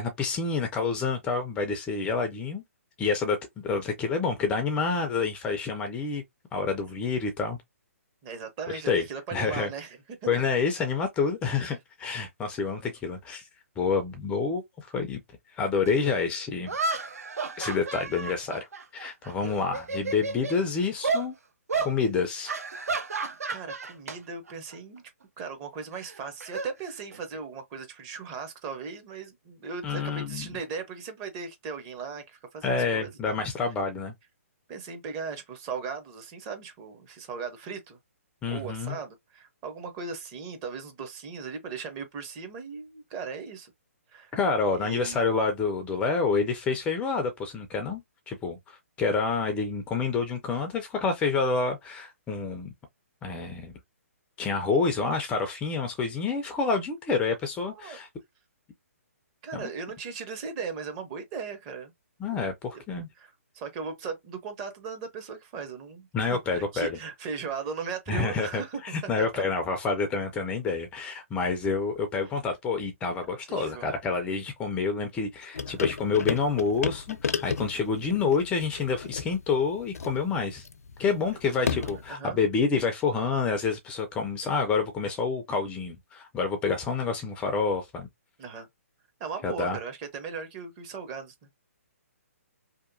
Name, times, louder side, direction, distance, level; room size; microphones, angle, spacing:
voice 1, 0.0-2.6 3.0-6.2 6.5-7.6 8.7-9.1 9.3-9.7 10.3-13.5 13.8-15.2 15.5-16.7 17.6-21.4 21.8-22.5 29.8-30.5 32.6-34.1 38.4-39.0 44.3-48.0 48.3-52.7 53.2-53.8 54.4-58.1 59.5-59.7 62.2-63.1 66.1-66.9 68.1-80.6 81.0-88.1 89.4-89.8, left 4 dB, 15° left, 0.4 m, -28 dB
voice 2, 8.2-10.3 11.5-11.7 19.4-19.5 21.8-22.1 22.4-22.5 23.5-25.0 25.4-33.4 34.7-38.0 38.4-43.7 44.1-44.3 44.8-45.2 54.8-55.0 57.7-58.0 59.4-61.9 62.3-62.4 62.7-62.8 63.2-68.8 69.2-69.4 73.5-73.8 75.6-75.8 81.4-82.4 88.4-88.7 89.2-91.3, right 5 dB, 25° right, 0.7 m, -38 dB
sound 1, 15.9-16.0 16.7-19.3 19.6-20.6 21.0-21.3 21.7-21.9 22.5-24.2 24.5-24.8 25.9-27.4, right 4 dB, 80° right, 0.5 m, -32 dB
sound 2, 75.5-82.1, left 6 dB, 80° left, 0.4 m, -33 dB
2.8 x 2.1 x 2.5 m
hypercardioid pair, 140°, 8 cm